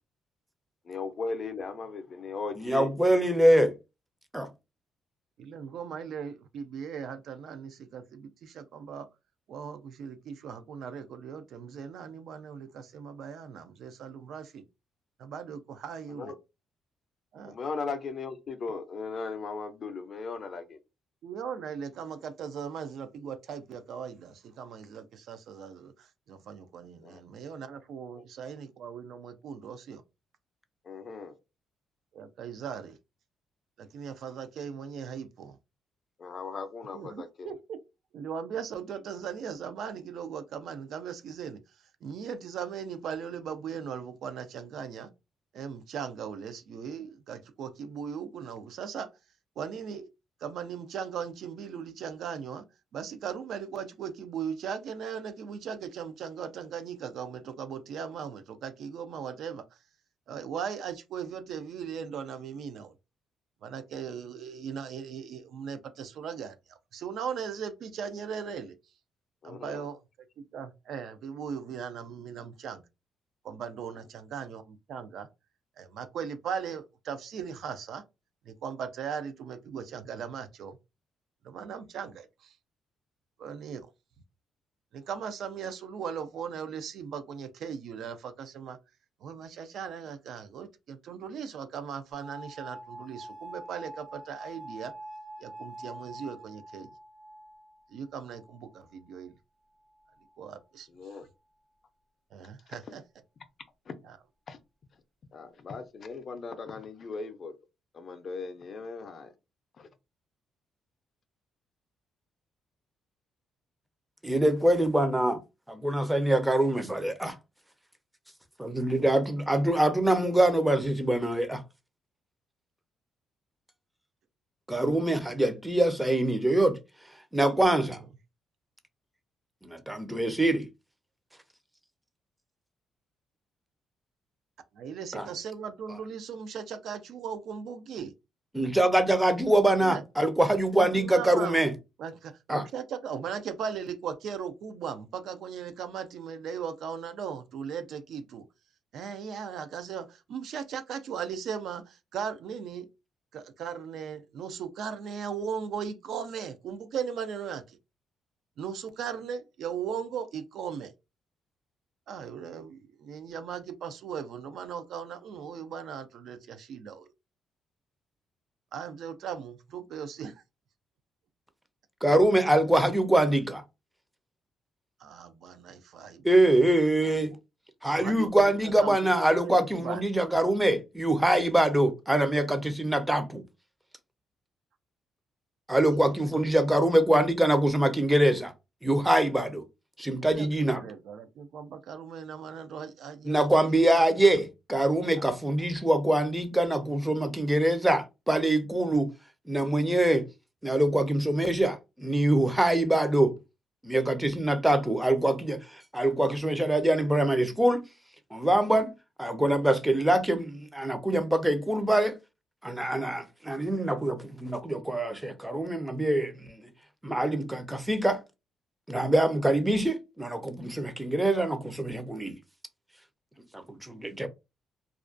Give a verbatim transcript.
Ni ya ukweli ile ama vipi? Ni O G. Ni ya ukweli ile. Ah. Ile ngoma ile P B A hata nani sikathibitisha kwamba wao kushirikishwa, hakuna rekodi yote. Mzee nani bwana ulikasema bayana, Mzee Salum Rashid, na bado yuko hai yule. Umeona lakini hiyo kitu nani Mama Abdul, umeona lakini? Umeona ile kama kata za zamani zinapigwa type ya kawaida, si kama hizo za kisasa za zinafanywa kwa nini? Umeona alafu saini kwa wino mwekundu sio? Mhm. Ya Kaisari. Lakini ya Fadhakei mwenyewe haipo. Ah, hakuna Fadhakei. Niliwaambia Sauti ya Tanzania zamani kidogo akamani, nikamwambia sikizeni, nyie tizameni pale yule babu yenu alivyokuwa anachanganya eh, mchanga ule sijui kachukua kibuyu huku na huku. Sasa kwa nini kama ni mchanga wa nchi mbili ulichanganywa, basi Karume alikuwa achukue kibuyu chake nayo na kibuyu chake cha mchanga wa Tanganyika, kama umetoka Butiama, umetoka Kigoma, whatever. Uh, why achukue vyote viwili yeye ndo anamimina ule? Manake ina mnaipata sura gani hapo? Si unaona zile picha Nyerere ile ambayo katika eh vibuyu vina mina mchanga kwamba ndo unachanganywa mchanga eh, makweli pale tafsiri hasa ni kwamba tayari tumepigwa changa la macho, ndio maana mchanga kwa hiyo ni kama Samia Suluhu alipoona yule simba kwenye cage yule alafu akasema wewe machachara kaka, Tundu Lissu kama afananisha na Tundu Lissu. Kumbe pale kapata idea ya kumtia mwenziwe kwenye cage. Sijui kama mnaikumbuka video ile. Alikuwa wapi sio? Ah, basi mimi kwanza nataka nijue hivyo kama ndio yenyewe haya. Ile kweli bwana, hakuna saini ya Karume pale. Ah. Hatuna muungano basi sisi bwana we. Ah. Karume hajatia saini yoyote. Na kwanza natamtoe siri. Ile sitasema Tundu Lissu mshachakachua ukumbuki. Mchakachakachua bana, alikuwa hajukuandika Karume. Mshachaka, manake pale ilikuwa kero kubwa mpaka kwenye kamati imedaiwa kaona do tulete kitu. Eh ya akasema mshachakachua, alisema kar, nini ka, karne nusu karne ya uongo ikome. Kumbukeni maneno yake. Nusu karne ya uongo ikome. Ah yule ni jamaa kipasua hivyo, ndio maana wakaona huyu bwana atuletea shida huyu. Ah mzee Utamu tupe hiyo si. Karume alikuwa hajui kuandika. Ah bwana ifai. Eh eh hajui kuandika bwana, alikuwa akimfundisha Karume yu hai bado, ana miaka tisini na tatu. Alikuwa akimfundisha Karume kuandika na kusoma Kiingereza. Yu hai bado. Simtaji jina. Kwamba Karume ina maana ndo nakwambiaje, Karume kafundishwa kuandika na kusoma Kiingereza pale Ikulu, na mwenyewe na alikuwa akimsomesha ni uhai bado, miaka tisini na tatu. Alikuwa akija alikuwa akisomesha Darajani Primary School Mvambwa, alikuwa na baskeli lake, anakuja mpaka Ikulu pale, ana ana na nini nakuja nakuja kwa Sheikh Karume, mwambie Maalim kafika, naambia mkaribishe, na anakumsomea Kiingereza na kumsomesha kunini. Nitakuchuletea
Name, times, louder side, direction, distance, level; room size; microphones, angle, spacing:
voice 1, 0.9-2.9 16.1-16.3 17.5-20.8 27.0-27.2 30.8-31.3 36.2-37.5 69.4-69.9 100.9-101.3 102.7-102.8 103.9-104.0 104.5-104.6 105.3-107.5 107.9-109.3 109.8-109.9, left 4 dB, 50° left, 0.4 m, -38 dB
voice 2, 2.6-3.7 4.3-4.5 114.2-115.4 115.7-117.4 118.6-121.6 124.7-126.8 127.3-128.0 129.6-130.7 135.1-135.3 138.5-141.7 142.5-142.6 172.0-173.6 176.2-177.3 177.8-183.4 185.7-188.5 188.8-189.6 190.0-190.8 193.2-199.1 199.5-200.3 200.6-203.4 203.8-207.8 208.3-208.9 209.2-212.2 212.6-216.7 217.0-218.2 218.9-222.4 223.5-224.3, right 1 dB, 10° right, 0.5 m, -24 dB
voice 3, 5.4-9.1 9.5-14.7 15.2-16.3 17.3-17.6 21.2-30.0 32.1-33.0 33.8-35.6 36.9-37.8 38.1-41.6 42.0-45.1 45.5-49.1 49.6-50.1 50.4-52.7 52.9-59.8 60.3-62.9 63.6-68.8 69.4-70.0 70.4-72.8 73.4-75.3 75.8-78.0 78.5-80.8 81.4-82.6 83.4-83.9 84.9-88.8 89.2-94.9 95.4-96.9 97.9-99.3 100.4-100.9 102.3-103.0 104.0-104.2 134.7-138.1 139.8-140.0 140.7-141.6 142.0-148.5 148.9-152.9 153.3-157.8 158.6-160.9 162.1-167.1 168.7-170.4 175.0-176.3 177.0-177.4 177.9-180.0 185.8-186.1 190.2-194.2 195.2-195.3 198.9-199.0, right 7 dB, 75° right, 0.3 m, -38 dB
sound 1, 92.1-99.0 99.9-100.5, right 1 dB, 50° right, 0.9 m, -46 dB
2.3 x 2.1 x 2.4 m
cardioid pair, 90°, 0 cm